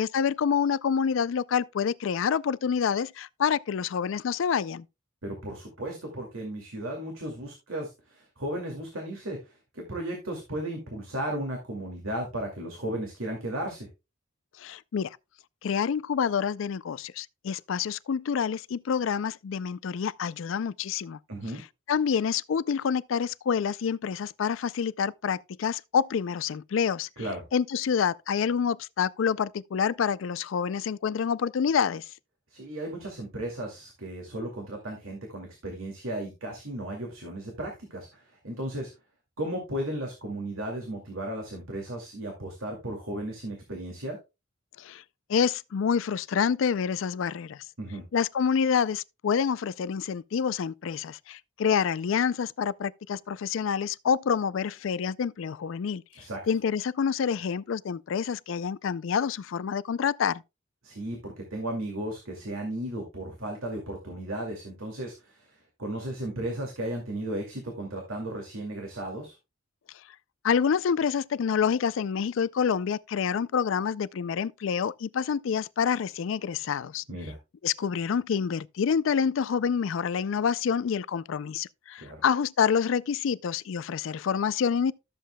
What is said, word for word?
Saber cómo una comunidad local puede crear oportunidades para que los jóvenes no se vayan. Pero por supuesto, porque en mi ciudad muchos buscas, jóvenes buscan irse. ¿Qué proyectos puede impulsar una comunidad para que los jóvenes quieran quedarse? Mira, crear incubadoras de negocios, espacios culturales y programas de mentoría ayuda muchísimo. Ujú. También es útil conectar escuelas y empresas para facilitar prácticas o primeros empleos. Claro. ¿En tu ciudad hay algún obstáculo particular para que los jóvenes encuentren oportunidades? Sí, hay muchas empresas que solo contratan gente con experiencia y casi no hay opciones de prácticas. Entonces, ¿cómo pueden las comunidades motivar a las empresas y apostar por jóvenes sin experiencia? Es muy frustrante ver esas barreras. Ujú. Las comunidades pueden ofrecer incentivos a empresas, crear alianzas para prácticas profesionales o promover ferias de empleo juvenil. ¿Te Exacto. interesa conocer ejemplos de empresas que hayan cambiado su forma de contratar? Sí, porque tengo amigos que se han ido por falta de oportunidades. Entonces, ¿conoces empresas que hayan tenido éxito contratando recién egresados? Algunas empresas tecnológicas en México y Colombia crearon programas de primer empleo y pasantías para recién egresados. Mira, Descubrieron que invertir en talento joven mejora la innovación y el compromiso. claro. Ajustar los requisitos y ofrecer formación ini-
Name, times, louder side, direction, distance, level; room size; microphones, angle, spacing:
voice 1, 0.0-4.8 14.6-15.2 15.6-21.2 21.9-27.1 27.5-32.1 44.8-45.0 45.3-47.6 48.1-60.4 70.4-77.0 77.6-84.9, left 7 dB, 75° left, 0.4 m, -27 dB
voice 2, 5.2-13.9 21.3-21.6 27.2-27.4 32.5-38.9 39.4-44.2 47.8-48.1 56.2-56.4 60.8-69.4 77.1-77.4 82.0-82.2, right 1 dB, 90° right, 2.3 m, -35 dB
13.5 x 7.4 x 2.2 m
head